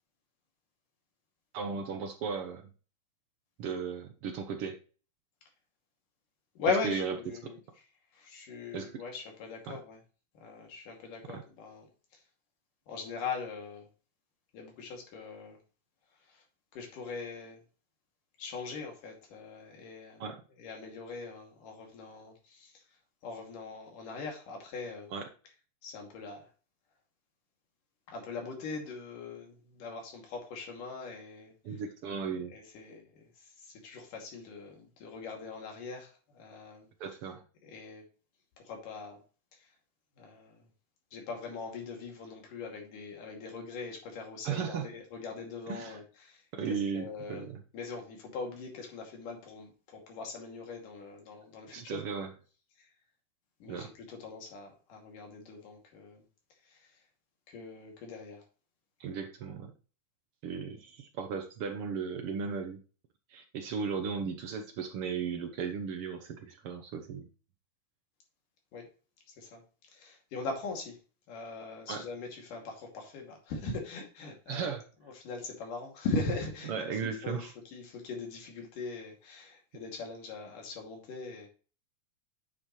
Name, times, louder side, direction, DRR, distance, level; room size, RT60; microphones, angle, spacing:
voice 1, 1.5-2.7 3.6-4.8 6.8-7.1 7.4-7.5 8.7-9.0 9.7-9.8 11.3-11.4 20.2-20.4 25.1-25.3 31.6-32.5 37.0-37.4 44.4-44.9 45.7-46.0 46.5-47.6 51.7-52.3 53.7-53.9 59.0-59.7 60.4-62.8 63.3-67.3 71.9-72.0 74.5-74.8 76.7-77.5, right 6 dB, 70° right, 6 dB, 1.3 m, -36 dB
voice 2, 6.6-7.6 8.1-10.0 10.3-12.2 12.9-13.9 14.5-15.6 16.3-16.4 16.7-17.6 18.4-20.2 20.6-22.8 23.2-25.1 25.8-26.5 28.1-31.8 32.5-36.9 37.6-38.0 38.6-39.2 39.5-39.7 40.2-40.7 41.1-47.5 47.7-52.0 52.8-52.9 53.6-56.2 56.6-57.0 57.5-58.4 68.7-68.9 69.4-69.6 69.9-71.0 71.3-74.8 75.0-81.5, left 4 dB, 75° left, 1 dB, 4.0 m, -40 dB
9.6 x 6.9 x 3.1 m, 0.36 s
omnidirectional pair, 3.8 m